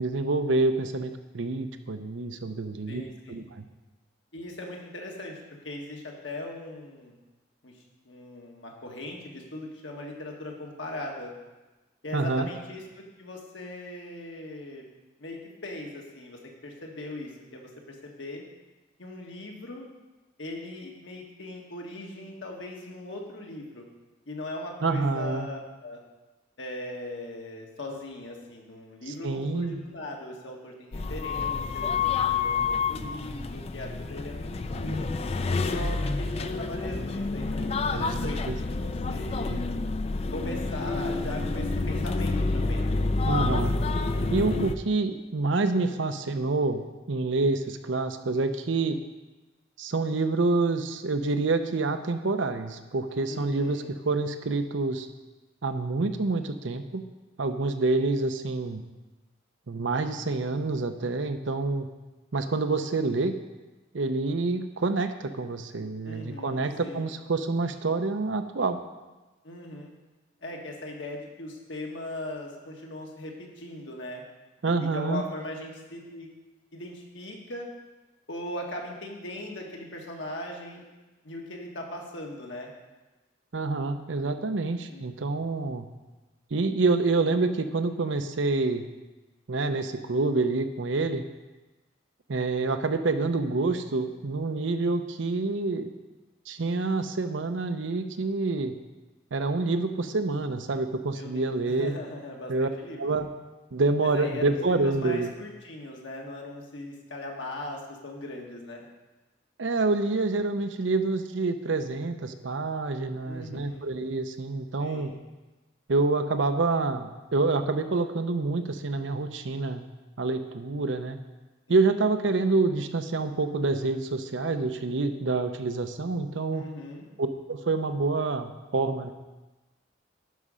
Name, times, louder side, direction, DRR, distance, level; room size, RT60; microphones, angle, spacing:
voice 1, 0.0-3.0 3.3-3.6 12.1-12.5 24.8-25.5 29.1-29.8 37.9-38.1 38.5-38.6 39.5-39.6 43.2-43.7 44.3-49.0 49.8-55.1 55.6-57.0 57.4-58.8 59.7-61.9 62.3-63.3 63.9-68.8 74.6-75.2 83.5-85.9 86.5-88.8 89.5-91.2 92.3-95.9 96.5-98.7 99.3-101.9 102.5-102.7 103.0-103.3 103.7-105.3 109.6-115.1 115.9-119.8 120.2-121.2 121.7-126.7 127.2-129.1, right 3 dB, 75° right, 8 dB, 0.7 m, -27 dB
voice 2, 2.9-3.4 4.3-7.2 7.6-7.7 8.1-11.3 12.0-14.8 15.2-18.4 19.0-19.8 20.4-23.8 24.3-26.0 26.6-35.1 35.5-38.4 38.7-39.6 40.3-42.9 53.3-53.9 66.0-67.1 69.4-69.9 70.4-74.2 74.6-76.3 76.7-77.7 78.3-80.8 81.2-82.7 84.9-85.0 101.1-103.2 104.0-108.8 113.2-113.9 114.8-115.1 126.5-127.1, left 1 dB, 75° left, 0 dB, 1.6 m, -39 dB
sound 1, 30.9-44.7, left 3 dB, 30° left, 0.3 m, -28 dB
11.5 x 5.0 x 5.6 m, 1.1 s
head